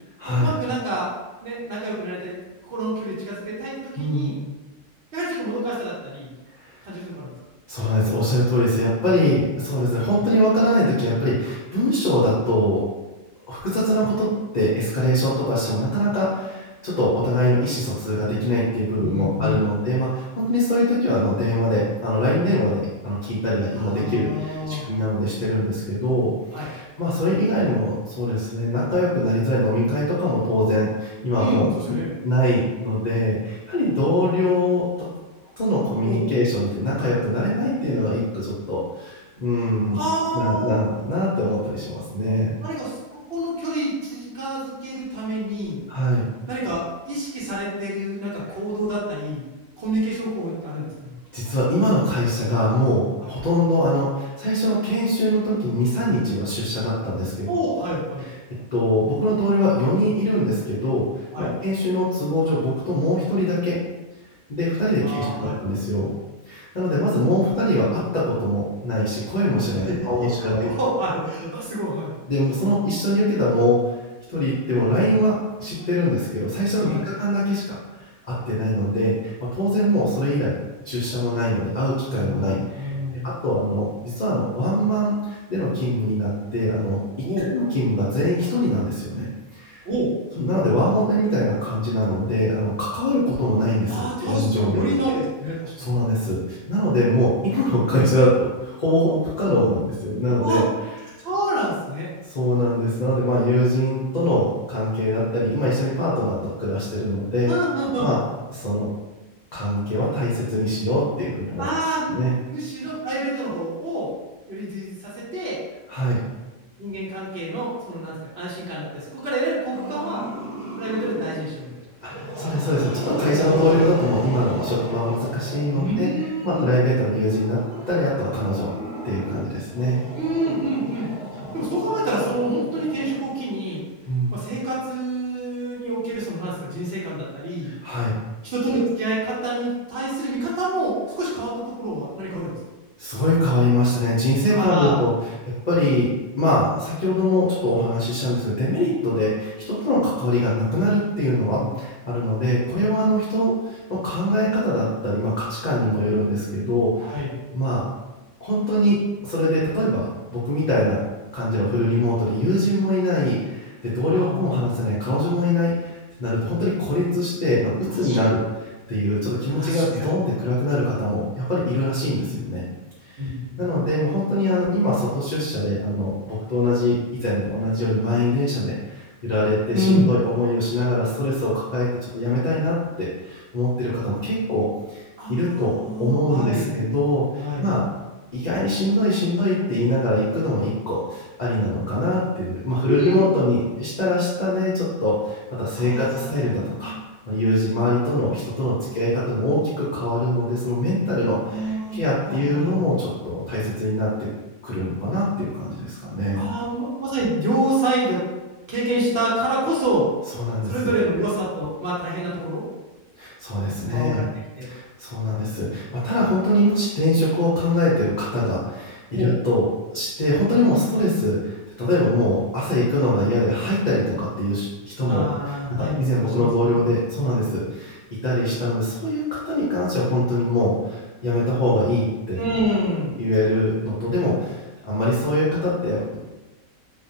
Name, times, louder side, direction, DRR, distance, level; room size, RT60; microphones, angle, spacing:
voice 1, 0.2-1.1 1.4-2.3 2.7-4.3 5.1-6.3 6.8-7.3 15.0-15.2 19.0-19.6 23.8-24.9 26.5-26.7 31.4-32.1 36.0-36.2 39.9-40.8 42.6-43.0 43.3-45.8 46.5-49.4 49.8-51.1 57.5-58.3 61.3-61.5 65.0-65.6 69.8-72.1 76.8-77.0 82.1-83.3 87.2-87.5 89.8-90.1 93.9-96.0 100.4-100.6 101.2-102.1 107.4-108.1 111.6-112.2 112.5-114.1 114.5-115.6 116.8-120.2 120.8-121.7 122.1-122.2 125.7-126.7 130.1-131.1 131.5-133.8 134.3-137.7 138.4-142.5 144.5-144.9 151.5-151.7 157.0-157.3 164.1-164.8 167.9-168.2 169.5-170.1 172.2-172.4 173.2-173.6 179.7-180.0 185.2-186.8 187.4-187.7 192.9-193.2 195.8-197.0 201.5-202.8 206.3-208.2 208.7-210.1 210.6-212.6 213.9-214.3 214.6-214.7 219.1-219.3 225.1-226.8 232.4-233.1, right 1 dB, 55° right, -7 dB, 0.9 m, -27 dB
voice 2, 4.0-4.3 6.6-6.7 7.7-12.8 13.5-31.7 32.2-34.9 35.6-40.0 40.3-42.5 45.9-46.2 51.3-57.5 58.5-63.8 64.5-66.1 66.5-70.7 72.3-74.0 74.3-77.8 78.3-80.6 80.8-82.9 83.2-87.3 87.5-89.3 89.5-89.8 90.4-94.9 95.8-100.6 102.3-107.5 108.0-108.2 108.5-108.9 109.5-111.7 112.1-112.3 115.9-116.2 122.0-126.1 126.4-128.7 129.0-130.0 134.1-134.3 137.6-138.1 143.0-145.1 145.7-146.1 146.4-157.2 157.5-157.8 158.4-159.0 159.2-161.0 161.3-172.6 173.0-173.3 173.6-176.9 177.2-187.8 188.3-196.9 197.3-204.1 204.6-206.4 210.4-210.9 213.2-214.2 214.6-228.0 228.2-232.4 233.2-236.2, left 1 dB, 60° left, -8 dB, 0.4 m, -22 dB
Growling, 119.7-121.5 122.0-126.2 127.2-133.7, equal, 5° right, 0.3 m, -32 dB
2.3 x 2.1 x 2.6 m, 1.2 s
omnidirectional pair, 1.4 m